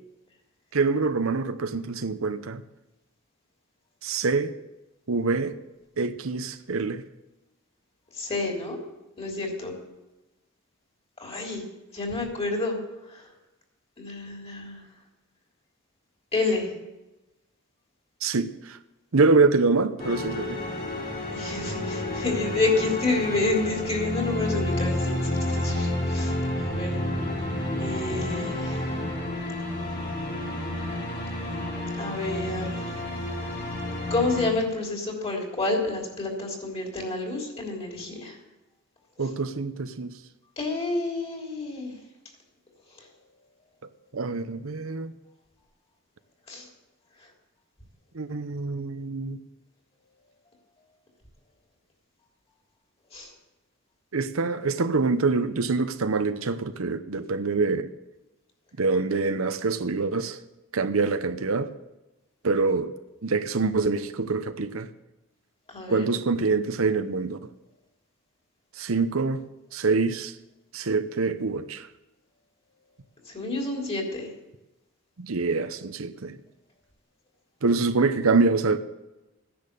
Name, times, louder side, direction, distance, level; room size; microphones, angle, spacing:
voice 1, 0.7-2.6 4.0-4.5 5.1-5.6 6.0-7.0 18.2-18.8 19.1-20.6 39.2-40.2 44.1-45.1 48.1-49.4 54.1-57.9 58.8-60.4 60.7-61.7 62.4-62.9 63.2-64.9 65.9-67.4 68.8-69.4 69.7-70.3 70.7-71.9 75.2-76.4 77.6-78.8, right 4 dB, 80° right, 0.8 m, -25 dB
voice 2, 8.2-8.8 9.2-9.7 11.2-11.6 11.9-12.8 13.1-13.2 14.0-14.8 16.3-16.7 21.3-25.2 25.6-26.3 26.6-27.0 27.8-28.8 32.0-32.9 34.1-38.4 40.6-41.9 46.5-46.6 53.1-53.3 65.7-66.1 73.3-74.3, left 2 dB, 30° left, 3.3 m, -29 dB
sound 1, 20.0-34.5, left 1 dB, 45° left, 4.3 m, -30 dB
14.0 x 10.5 x 6.9 m
head